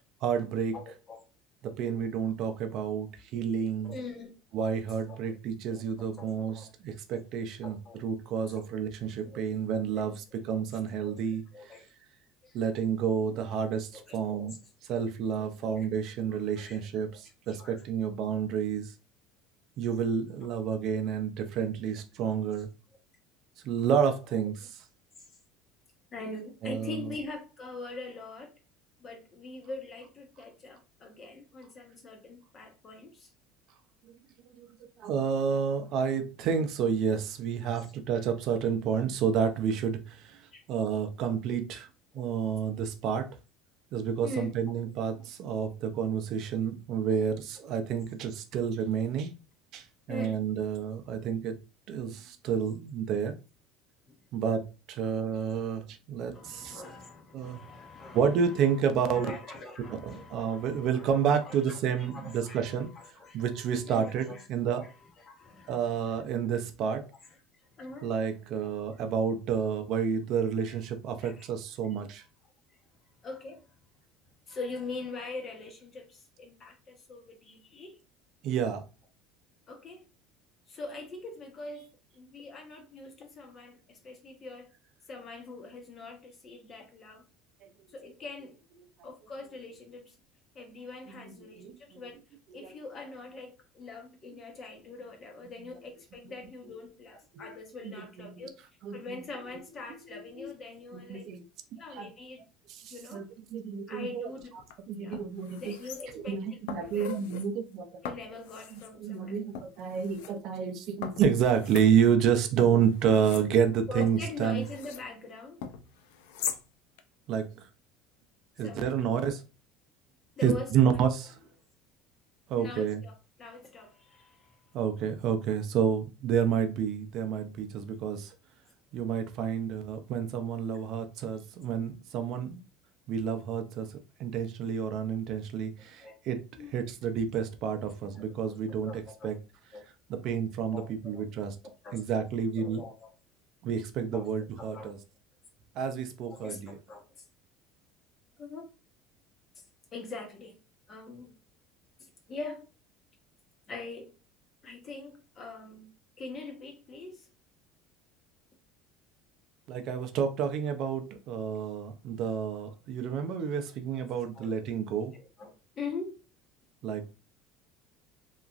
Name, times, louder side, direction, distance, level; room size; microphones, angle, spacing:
voice 1, 0.2-0.8 1.6-3.9 4.5-11.7 12.5-14.5 14.9-18.9 19.8-22.7 23.6-24.8 26.6-27.0 34.4-40.4 40.7-41.9 42.1-43.3 43.9-49.3 49.7-51.5 51.9-53.3 54.3-56.8 57.3-57.6 58.1-59.3 59.9-62.9 63.3-64.9 65.7-67.0 68.0-72.2 78.4-78.8 87.6-87.7 91.1-92.0 92.5-92.8 96.7-96.8 97.3-97.5 97.8-98.5 98.8-99.2 100.1-100.5 100.9-101.4 101.9-102.1 102.7-103.2 103.5-104.3 104.9-105.7 106.1-108.0 108.7-114.6 117.3-117.7 118.6-119.4 120.4-121.3 122.5-123.0 124.7-128.3 128.9-132.6 133.1-136.4 136.7-138.9 139.2-139.4 140.1-141.5 141.9-142.8 143.6-145.0 145.8-146.7 159.7-165.1 166.8-167.1, right 7 dB, 55° right, 0.5 m, -30 dB
voice 2, 0.7-1.2 3.8-4.3 5.1-5.3 5.7-6.7 7.6-8.2 8.5-8.6 9.1-9.4 9.9-10.1 10.6-10.7 11.0-11.2 11.5-11.8 12.4-12.6 13.9-14.5 15.6-15.9 16.6-16.8 17.5-17.8 26.1-28.5 29.0-33.3 37.6-37.7 40.5-40.6 42.1-42.3 44.2-44.5 47.1-47.2 50.1-50.4 54.1-54.2 56.3-58.8 59.0-63.4 63.9-64.5 64.7-66.2 67.7-68.1 70.7-70.8 71.2-71.5 73.2-73.7 74.5-78.0 79.7-80.1 80.7-84.7 85.1-87.2 87.9-88.6 89.0-90.1 90.5-92.2 92.5-98.6 98.9-101.3 101.7-102.4 102.9-103.3 103.9-104.5 105.0-105.2 105.6-107.3 108.0-109.4 113.9-115.6 118.6-119.1 120.4-121.0 122.5-124.6 136.0-136.1 136.6-136.7 138.1-138.5 138.8-139.3 139.7-139.8 140.7-141.2 141.8-142.0 142.6-143.1 144.1-144.3 144.6-144.9 146.3-147.3 148.4-148.7 149.9-150.6 150.9-151.3 152.3-152.6 153.7-154.1 154.6-155.9 156.2-157.3 164.3-164.7 165.1-166.1, left 3 dB, 35° left, 0.9 m, -43 dB
sound 1, 104.6-104.7 105.1-106.3 106.7-107.5 108.0-108.9 109.5-110.3 111.0-112.3 112.6-115.1 115.6-116.6 117.0-117.1, left 8 dB, 90° left, 0.4 m, -41 dB
2.9 x 2.4 x 2.4 m
supercardioid pair, 125°, 0 cm